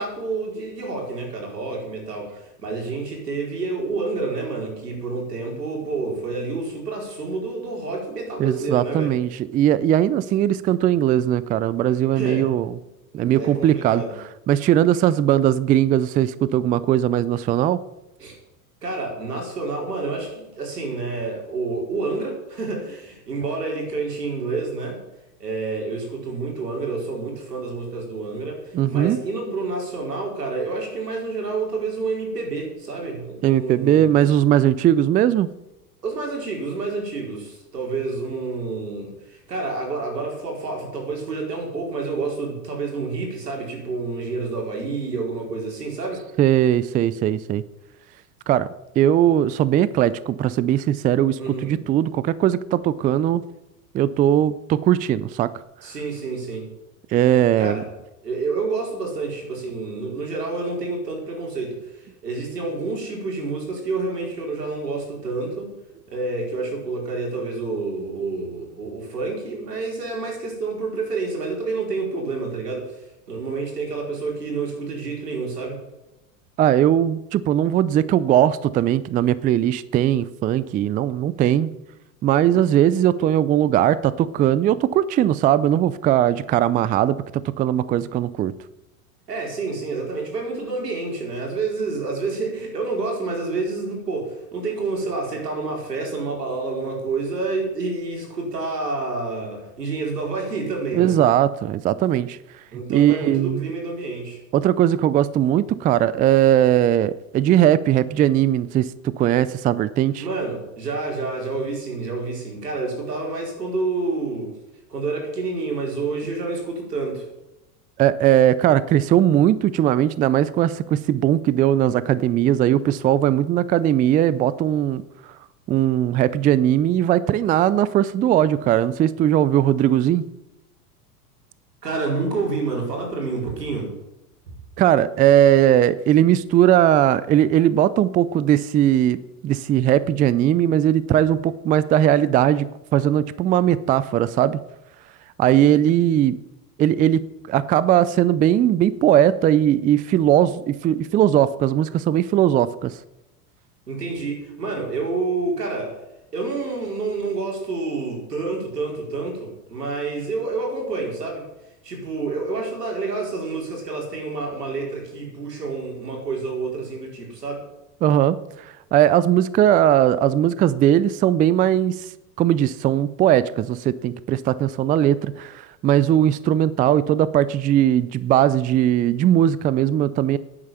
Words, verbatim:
de, de rock, né, cara? Rock, metal. Mas a gente teve o Angra, né, mano? Que por um tempo, pô, foi ali o suprassumo do, do rock e metal brasileiro, né, velho? Exatamente. E, e ainda assim eles cantam em inglês, né, cara? O Brasil é É, meio, é meio é complicado. complicado. Mas tirando essas bandas gringas, você escuta alguma coisa mais nacional? Cara, nacional, mano, eu acho que, assim, né, o, o Angra, embora ele cante em inglês, né, é, eu escuto muito Angra, eu sou muito fã das músicas do Angra, mas Uhum. indo pro nacional, cara, eu acho que mais no geral, talvez um M P B, sabe? Um, M P B, um- mas os mais antigos mesmo? os mais antigos, os mais antigos, talvez um... Cara, agora, agora fo- fo- talvez fuja até um pouco, mas eu gosto talvez de um hip, sabe? Tipo um Engenheiros do Havaí, alguma coisa assim, sabe? Sei, sei, sei, sei. Cara, eu sou bem eclético, pra ser bem sincero, eu escuto de Uhum. tudo, qualquer coisa que tá tocando, eu tô, tô curtindo, saca? Sim, sim, sim. É, Cara, eu, eu gosto bastante, tipo assim, no, no geral eu não tenho tanto preconceito. Existem alguns tipos de músicas que eu realmente eu já não gosto tanto, é, que eu acho que eu colocaria talvez o, o, o, o funk, mas é mais questão por preferência, mas eu também não tenho problema, tá ligado? Normalmente tem aquela pessoa que não escuta de jeito nenhum, sabe? ah, eu, tipo, não vou dizer que eu gosto também, que na minha playlist tem funk, não, não tem, mas às vezes eu tô em algum lugar, tá tocando e eu tô curtindo, sabe? Eu não vou ficar de cara amarrada porque tá tocando uma coisa que eu não curto. É, sim, sim, exatamente. Vai muito do ambiente, né? Às vezes, às vezes eu não gosto, mas às vezes, pô, não tem como, sei lá, sentar numa festa, numa balada, alguma coisa e, e escutar Engenheiros do Havaí também, né? Exato, exatamente. Então vai muito do E clima e do ambiente. outra coisa que eu gosto muito, cara, é, é de rap, rap de anime, não sei se tu conhece essa vertente. Mano, já, já, já ouvi sim, já ouvi sim. Cara, eu escutava mais quando, quando eu era pequenininho, mas hoje eu já não escuto tanto. É, é, cara, cresceu muito ultimamente, ainda mais com essa, com esse boom que deu nas academias. Aí o pessoal vai muito na academia e bota um, um rap de anime e vai treinar na força do ódio, cara. Não sei se tu já ouviu o Rodrigozinho. Cara, nunca ouvi, mano. Fala pra mim um pouquinho. Cara, é, ele mistura, ele, ele bota um pouco desse, desse rap de anime, mas ele traz um pouco mais da realidade, fazendo tipo uma metáfora, sabe? Aí ele, ele, ele acaba sendo bem, bem poeta e, e, filós, e, fi- e filosófico. As músicas são bem filosóficas. Entendi. Mano, eu, cara, eu não, não, não gosto tanto, tanto, tanto, mas eu, eu acompanho, sabe? Tipo, eu, eu acho legal essas músicas que elas têm uma, uma letra que puxam uma coisa ou outra assim do tipo, sabe? Aham. É, As músicas, as músicas dele são bem mais, como eu disse, são poéticas. Você tem que prestar atenção na letra. Mas o instrumental e toda a parte de, de base de, de música mesmo, eu também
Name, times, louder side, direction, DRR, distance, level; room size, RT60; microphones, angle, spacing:
voice 1, 0.0-9.1 12.1-12.5 13.1-14.2 18.2-18.3 18.8-25.0 25.4-34.1 36.0-46.2 51.4-51.8 55.8-56.7 57.6-57.9 58.2-65.7 66.1-75.8 89.3-101.1 102.7-104.4 110.2-114.5 114.9-117.3 131.8-133.9 153.9-155.9 156.3-161.5 161.8-167.6, right 3 dB, 90° right, 0 dB, 4.9 m, -28 dB
voice 2, 8.4-12.8 13.1-14.0 14.5-17.8 28.7-29.2 33.4-35.5 46.4-47.6 48.5-48.7 49.0-53.4 53.9-55.5 57.1-57.8 76.6-81.7 82.2-88.5 100.9-102.4 102.7-103.7 104.5-110.2 118.0-125.3 125.7-130.3 134.8-144.6 145.4-146.4 146.8-147.2 147.5-152.9 168.0-172.1 172.4-180.4, right 11 dB, 20° right, 18 dB, 0.4 m, -19 dB
11.0 x 8.9 x 7.3 m, 0.95 s
hypercardioid pair, 95°, 47 cm